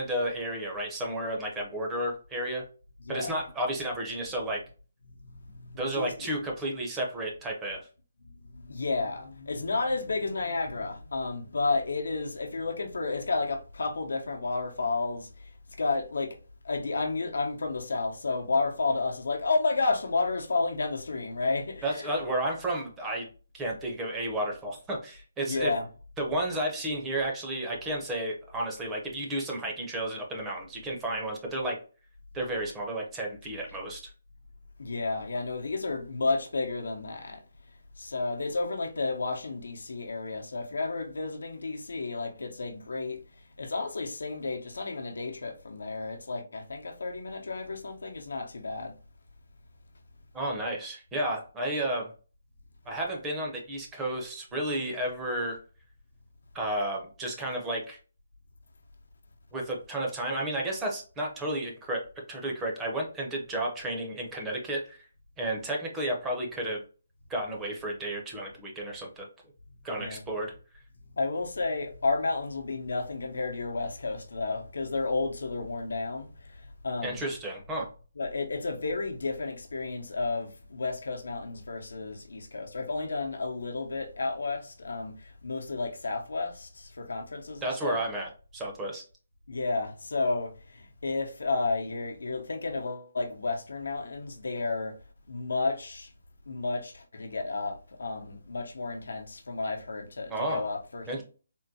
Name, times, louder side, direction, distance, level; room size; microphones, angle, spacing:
voice 1, 0.0-2.6 3.1-4.6 5.8-7.9 21.8-23.3 23.5-25.7 26.2-31.8 32.3-34.1 50.3-52.1 52.9-55.6 56.5-58.0 59.5-65.0 65.4-66.8 67.3-69.2 69.8-70.5 77.0-77.9 87.6-89.0 100.3-100.7 101.1-101.2, right 1 dB, 10° right, 0.6 m, -32 dB
voice 2, 5.3-6.1 8.5-15.3 15.8-16.4 16.6-22.2 25.5-25.8 34.8-37.4 38.0-43.2 43.6-48.9 70.0-70.2 71.2-76.5 76.8-77.2 78.2-88.0 89.5-94.9 95.3-96.1 96.5-101.2, left 3 dB, 80° left, 0.7 m, -31 dB
3.7 x 2.2 x 2.7 m
hypercardioid pair, 160°, 0 cm